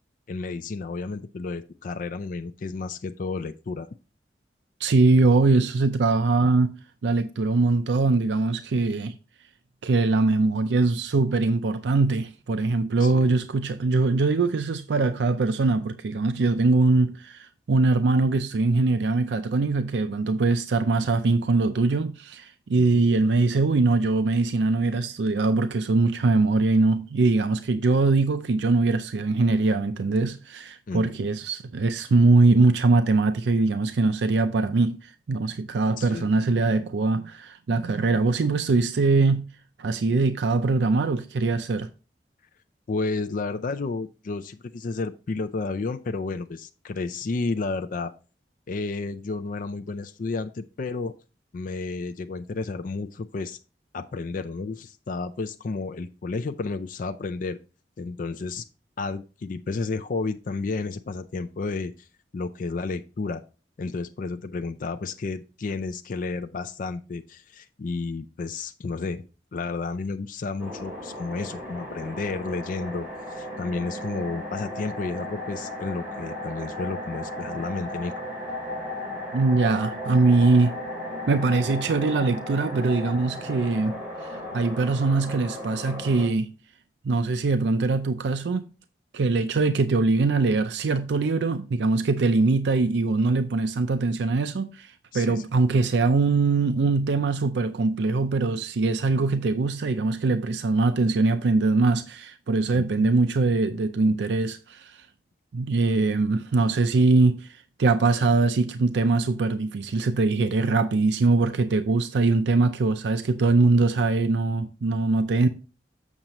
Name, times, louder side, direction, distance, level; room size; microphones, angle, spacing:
voice 1, 0.3-3.9 6.4-6.5 13.0-13.3 30.9-31.2 36.0-36.3 42.9-48.1 48.7-51.1 51.5-53.6 53.9-57.6 58.0-58.6 59.0-62.1 62.3-63.4 63.8-69.2 69.5-78.2 95.1-95.4 102.7-103.1, left 3 dB, 50° left, 0.4 m, -31 dB
voice 2, 4.8-6.7 7.0-9.2 9.8-39.5 39.8-41.9 79.3-80.8 81.3-84.0 84.5-86.5 87.0-88.7 89.1-105.1 105.5-115.5, right 3 dB, 75° right, 0.5 m, -22 dB
sound 1, 70.6-86.3, left 1 dB, 10° right, 2.8 m, -35 dB
7.3 x 6.5 x 3.0 m
head